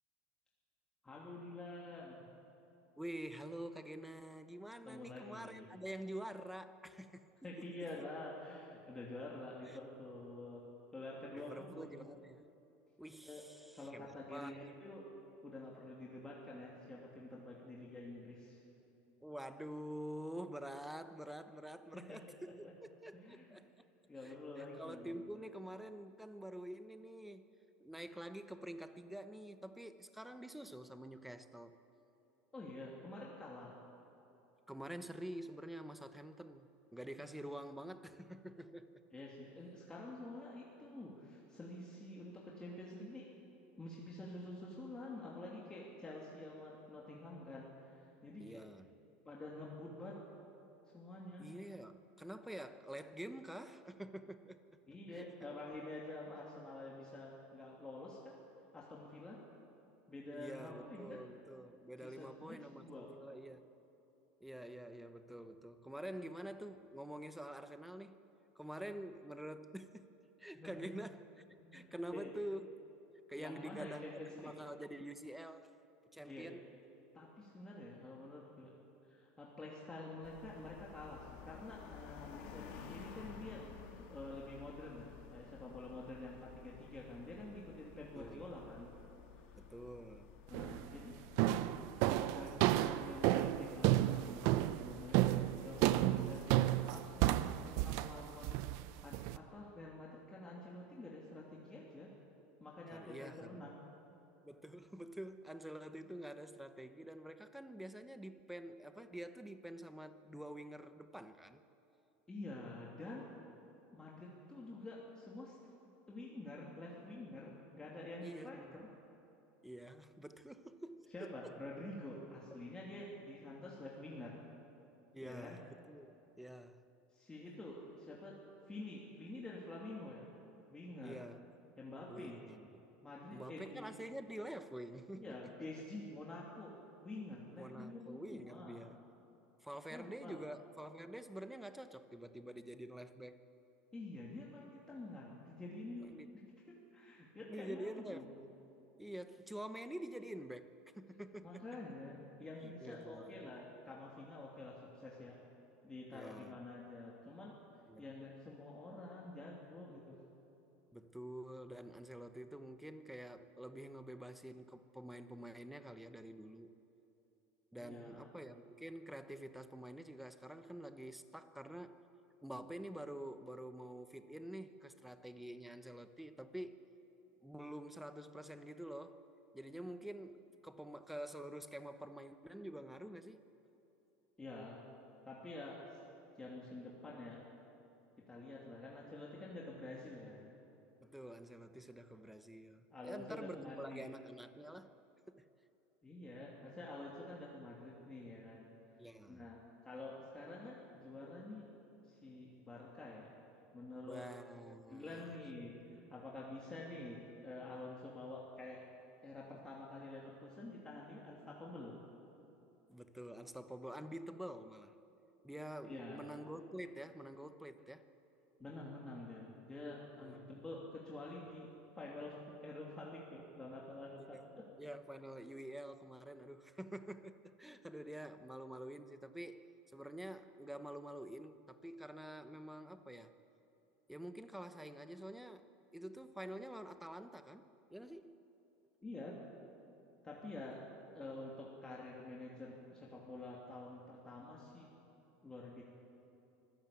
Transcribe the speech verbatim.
Halo Dilan, Wih, halo Kak Gena. Gimana ketemu nih lagi. kemarin ada yang juara? Iya lah, udah juara Liverpool. Gelar kedua pun Liverpool belum. juara ya. Wih, eh, Kalau hebat kata Gena banget. itu udah nggak perlu didebatkan ya siapa tim terbaik di Liga Inggris. Waduh, berat, berat, berat, berat. Nggak perlu Ya kalau lagi. timku nih kemarin kan baru ini nih naik lagi ke peringkat tiga nih, tapi sekarang disusul sama Newcastle. Oh iya, kemarin kalah. Kemarin seri sebenarnya sama Southampton, nggak dikasih ruang banget. Ya sih. Eh, sekarang soalnya itu selisih untuk ke Champions League nih masih bisa susul-susulan, apalagi kayak Chelsea sama Nottingham kan. Jadi Iya, pada ngebut banget semuanya. iya ya. Kenapa ya? Late game kah? Iya, sekarang ini aja sama Arsenal yang bisa nggak lolos kan, Aston Villa beda Iya lima poin betul kan, betul. Beda sisa lima poin sama dua. Aston Villa. Iya. Iya, iya, iya, betul, betul. Kemarin gimana tuh ngomongin soal Arsenal nih? Kemarin menurut Kak Gina, kenapa tuh Eh, ke yang yang mana ya digadang-gadang Champions bakal League? jadi U C L Iya, champion? tapi sebenarnya kalau menurut gue, uh, playstyle mereka mereka kalah sih. Karena uh, bisa ini kan dia uh, lebih modern, kayak sepak bola modern yang empat tiga tiga kan, dia kan ngikutin Pep Betul, Guardiola kan. betul. Nah, jadi apa Real Madrid kan Ancelotti nggak ada strategi aja, makanya Kan iya bisa kan. menang. Betul, betul. Ancelotti itu nggak ada strategi dan mereka kan biasanya depend apa dia tuh depend sama dua winger depan kan? Iya, dan Madrid tuh juga semua winger, left winger, nggak ada yang Iya, striker. iya, betul. Siapa? Rodrigo, aslinya dia di Santos left winger, Iya, ya kan? betul. Iya, Si itu siapa? Vini, Vini dari Flamengo ya, winger. iya. Mbappe, Winger. Madrid, eh Mbappe di, kan aslinya di left wing. iya P S G, Monaco, winger, left winger Monaco semua. winger dia. Valverde Sumpah. juga Valverde sebenarnya nggak cocok tiba-tiba dijadiin left back. Iya, dia main di tengah, dijadiin Ini dia kayak dijadiin maju. left. Iya, Tchouaméni dijadiin back. Makanya yang bisa Ya, oke lah, Kamavinga oke lah sukses ya, ditaruh di ya, mana aja. Cuman ya ya. nggak semua orang jago gitu. Betul, dan Ancelotti itu mungkin kayak lebih ngebebasin ke pemain-pemainnya kali ya dari dulu. Dan apa Ya, ya, mungkin kreativitas pemainnya juga sekarang kan lagi stuck karena Mbappe ini baru baru mau fit in nih ke strateginya Ancelotti, tapi belum seratus persen gitu loh. Jadinya mungkin ke pema- ke seluruh skema permainan juga ngaruh nggak sih? ya, tapi ya, ya musim depan ya kita lihat lah kan Ancelotti kan udah ke Brasil ya. Betul, Ancelotti sudah ke Brazil. Ya Alonso ntar udah ke bertemu lagi Madrid. anak-anaknya lah. Iya, maksudnya Alonso kan udah ke Madrid nih ya kan. Ya, Nah, kalau sekarang kan juara nih si Barca ya. Menurut Dilan wah, nih, apakah bisa nih eh, Alonso bawa kayak era pertama kali Leverkusen ditangani unstoppable? betul, unstoppable, unbeatable malah. Dia Iya, menang gold plate ya, menang gold plate ya. menang-menang dia. Dia Ya, unbeatable kecuali di final Europa League ya, lawan Atalanta. ya final U E L kemarin, aduh, aduh dia malu-maluin sih. Tapi sebenarnya nggak malu-maluin, tapi karena memang apa ya, ya mungkin kalah saing aja. Soalnya itu tuh finalnya lawan Atalanta kan, ya nggak sih? Iya, tapi ya eh, untuk karir manajer sepak bola tahun pertama sih luar biasa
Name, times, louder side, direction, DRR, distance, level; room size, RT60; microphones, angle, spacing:
voice 1, 1.0-2.2 4.9-5.7 7.4-10.6 10.9-11.9 13.3-13.4 13.7-15.1 15.4-18.6 21.9-22.3 22.6-22.7 23.1-23.6 24.1-25.2 32.5-33.7 39.1-43.3 43.8-48.6 49.2-50.2 50.9-51.5 54.9-58.4 58.7-59.4 60.1-61.2 62.0-63.1 70.5-70.9 71.6-72.3 73.4-74.5 76.2-76.5 77.1-78.7 79.1-88.9 89.4-89.5 90.5-102.1 102.6-103.7 112.3-113.3 113.9-115.6 116.1-118.9 121.1-124.4 125.2-125.6 127.1-128.3 128.7-130.3 130.7-131.2 131.8-132.3 133.0-134.0 135.1-138.8 139.9-140.4 143.9-146.1 146.9-148.3 151.4-155.4 155.8-157.6 158.0-160.2 167.7-168.3 184.4-184.8 185.2-186.0 186.4-187.4 188.3-190.5 192.9-194.0 196.0-198.7 199.0-201.7 202.0-203.3 203.7-204.3 204.7-208.9 209.2-212.0 215.8-216.2 218.6-221.7 221.9-224.6 239.0-239.4 240.2-240.8 241.1-244.9 245.4-245.8, left 2 dB, 15° left, -4 dB, 2.9 m, -49 dB
voice 2, 3.0-7.3 7.6-8.0 9.6-9.8 11.3-12.5 13.0-14.5 19.2-23.7 24.2-27.4 27.8-31.8 34.7-39.0 48.4-48.9 51.4-54.6 55.1-55.2 60.3-63.6 64.4-68.2 68.5-70.1 70.4-71.3 71.7-72.7 73.3-75.7 76.1-76.7 88.2-88.5 89.6-90.3 102.9-103.6 104.4-111.6 118.2-118.8 119.6-121.5 125.1-126.8 131.0-131.4 132.1-132.8 133.3-135.5 137.6-139.0 139.6-143.4 146.0-146.3 147.5-148.6 149.0-151.6 152.6-153.5 156.1-156.6 157.9-158.0 160.9-166.8 167.7-172.0 172.4-176.8 177.4-179.2 179.5-183.4 191.0-195.0 195.3-195.5 199.0-199.5 204.1-205.4 205.9-206.0 212.9-215.0 215.4-218.0 220.2-220.5 224.2-224.4 224.8-229.7 229.9-233.3 234.1-235.7 235.9-237.6 237.9-238.4, right 1 dB, 5° right, 10 dB, 1.0 m, -48 dB
sound 1, 80.2-96.9, left 7 dB, 75° left, 3.2 m, -55 dB
sound 2, 90.5-90.9 91.4-99.4, right 14 dB, 60° right, 0.7 m, -32 dB
25.0 x 16.0 x 8.5 m, 2.9 s
supercardioid pair, 135°, 6 cm